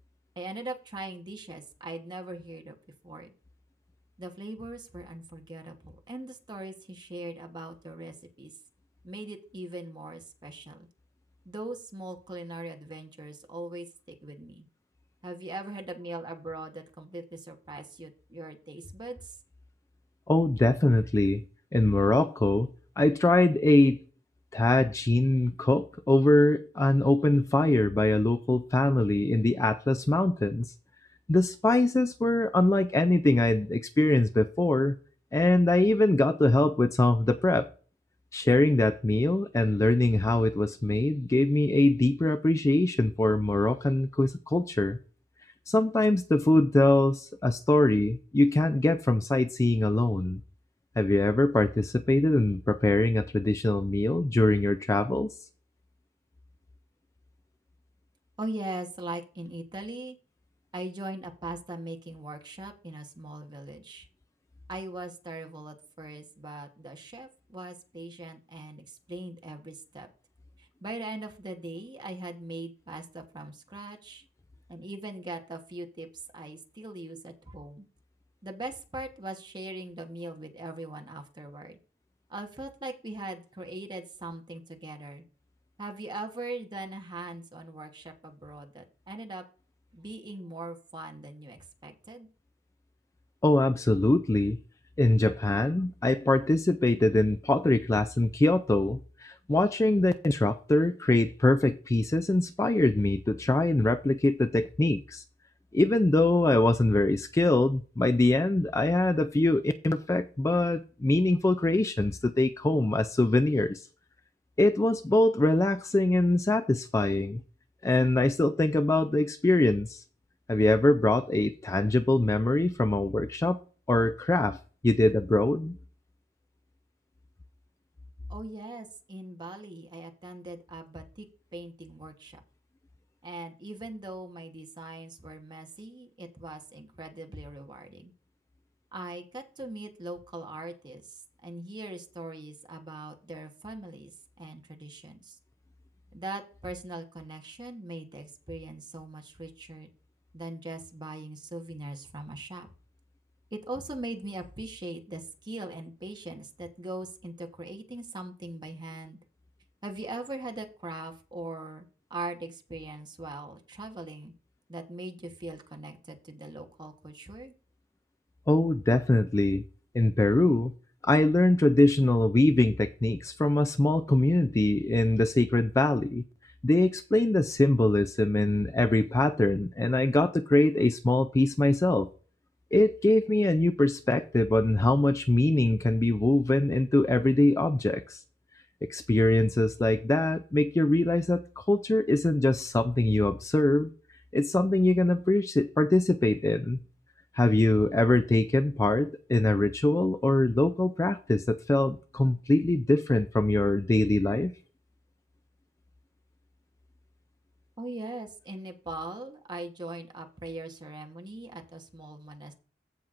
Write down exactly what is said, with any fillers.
I ended up trying dishes I'd never heard of before. The flavors were unforgettable, and the stories he shared about the recipes made it even more special. Those small culinary adventures always stick with me. Have you ever had a meal abroad that completely surprised you, your taste buds? Oh, definitely. In Morocco, I tried a tagine cook over an open fire by a local family in the Atlas Mountains. The spices were unlike anything I'd experienced before, and I even got to help with some of the prep. Sharing that meal and learning how it was made gave me a deeper appreciation for Moroccan cuis- culture. Sometimes the food tells a story you can't get from sightseeing alone. Have you ever participated in preparing a traditional meal during your travels? Oh, yes, like in Italy, I joined a pasta making workshop in a small village. I was terrible at first, but the chef was patient and explained every step. By the end of the day, I had made pasta from scratch and even got a few tips I still use at home. The best part was sharing the meal with everyone afterward. I felt like we had created something together. Have you ever done a hands on workshop abroad that ended up being more fun than you expected? Oh, absolutely. In Japan, I participated in pottery class in Kyoto. Watching the instructor create perfect pieces inspired me to try and replicate the techniques. Even though I wasn't very skilled, by the end I had a few imperfect but meaningful creations to take home as souvenirs. It was both relaxing and satisfying, and I still think about the experience. Have you ever brought a tangible memory from a workshop or craft you did abroad? Oh, yes, in Bali, I attended a batik painting workshop. And even though my designs were messy, it was incredibly rewarding. I got to meet local artists and hear stories about their families and traditions. That personal connection made the experience so much richer than just buying souvenirs from a shop. It also made me appreciate the skill and patience that goes into creating something by hand. Have you ever had a craft or art experience while traveling that made you feel connected to the local culture? Oh, definitely. In Peru, I learned traditional weaving techniques from a small community in the Sacred Valley. They explained the symbolism in every pattern, and I got to create a small piece myself. It gave me a new perspective on how much meaning can be woven into everyday objects. Experiences like that make you realize that culture isn't just something you observe, it's something you can appreciate, participate in. Have you ever taken part in a ritual or local practice that felt completely different from your daily life? Oh, yes. In Nepal, I joined a prayer ceremony at a small monastery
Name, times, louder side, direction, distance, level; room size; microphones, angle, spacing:
voice 1, 0.4-2.7 3.0-3.3 4.2-8.5 9.0-10.9 11.4-13.9 14.2-14.7 15.2-19.4 58.4-60.2 60.7-64.1 64.7-70.1 70.6-74.2 74.7-77.8 78.4-81.8 82.3-85.2 85.8-89.4 89.9-92.3 128.3-131.3 131.5-132.4 133.2-138.1 138.9-141.1 141.4-144.1 144.4-145.4 146.1-149.9 150.3-152.7 153.5-159.2 159.8-164.3 164.7-167.5 207.8-212.5, right 2 dB, 25° right, 1.1 m, -41 dB
voice 2, 20.3-21.4 21.7-22.7 23.0-24.0 24.5-30.7 31.3-35.0 35.3-37.7 38.3-45.0 45.7-50.4 51.0-55.3 93.4-94.6 95.0-105.2 105.7-113.9 114.6-117.4 117.8-120.0 120.5-123.6 123.9-124.6 124.8-125.8 168.5-169.6 169.9-170.7 171.0-176.2 176.6-182.1 182.7-188.2 188.8-193.9 194.3-196.8 197.3-204.5, left 2 dB, 15° left, 0.3 m, -23 dB
15.0 x 5.8 x 2.5 m
head